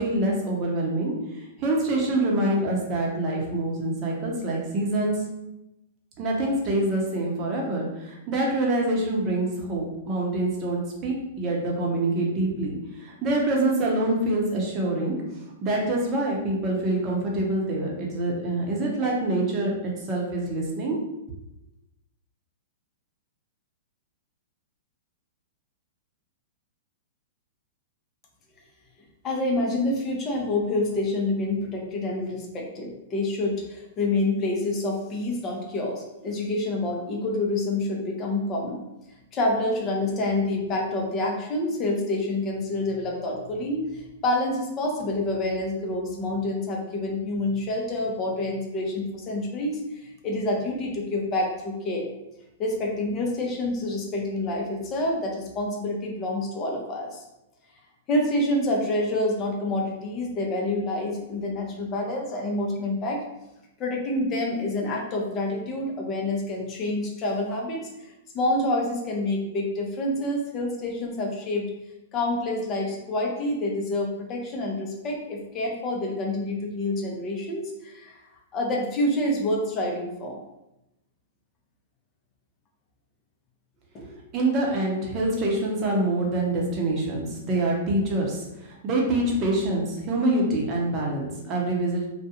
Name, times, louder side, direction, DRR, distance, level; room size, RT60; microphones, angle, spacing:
voice 1, 0.0-5.2 6.2-15.1 15.6-21.0 84.3-92.1, right 2 dB, 30° right, -2 dB, 0.7 m, -26 dB
voice 2, 29.2-38.8 39.3-52.1 52.6-57.2 58.1-63.2 63.8-67.8 68.3-71.7 72.1-78.2 78.5-80.4 83.9-84.1, left 1 dB, 30° left, 0 dB, 0.6 m, -27 dB
2.4 x 2.1 x 2.8 m, 0.91 s
hypercardioid pair, 125°, 0 cm